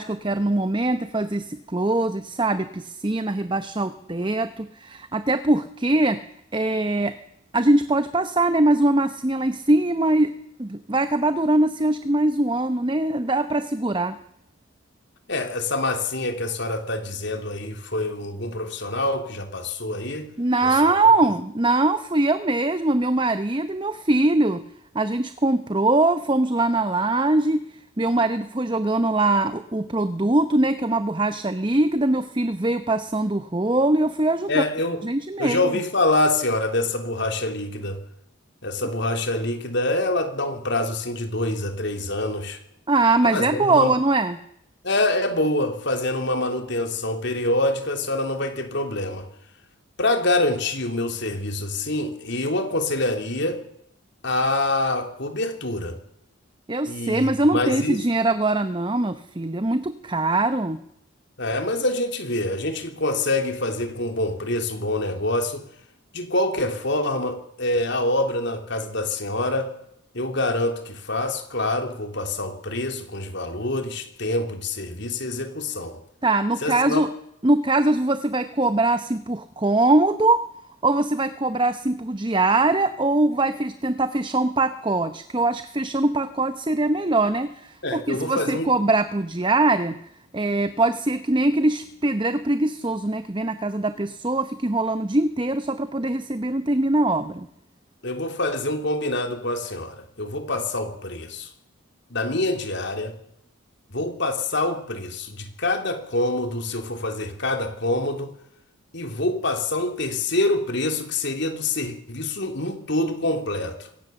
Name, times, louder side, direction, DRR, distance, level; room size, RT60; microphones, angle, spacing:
voice 1, 0.0-6.2 6.5-7.1 7.5-10.3 10.6-14.2 20.4-24.6 24.9-27.6 28.0-34.6 35.0-35.6 42.9-44.4 56.7-60.8 76.2-77.1 77.4-80.4 80.8-90.0 90.3-97.5, right 2 dB, 20° right, 12 dB, 0.8 m, -22 dB
voice 2, 15.3-20.3 20.6-20.9 34.5-35.0 35.4-38.0 38.6-42.6 43.3-43.9 44.8-49.3 50.0-53.6 54.2-56.0 56.9-58.0 61.4-65.6 66.1-69.7 70.1-76.0 76.6-77.0 87.8-88.7 98.0-101.5 102.1-103.1 103.9-108.3 108.9-113.9, left 2 dB, 55° left, 6 dB, 3.2 m, -26 dB
23.5 x 18.0 x 7.1 m, 0.74 s
head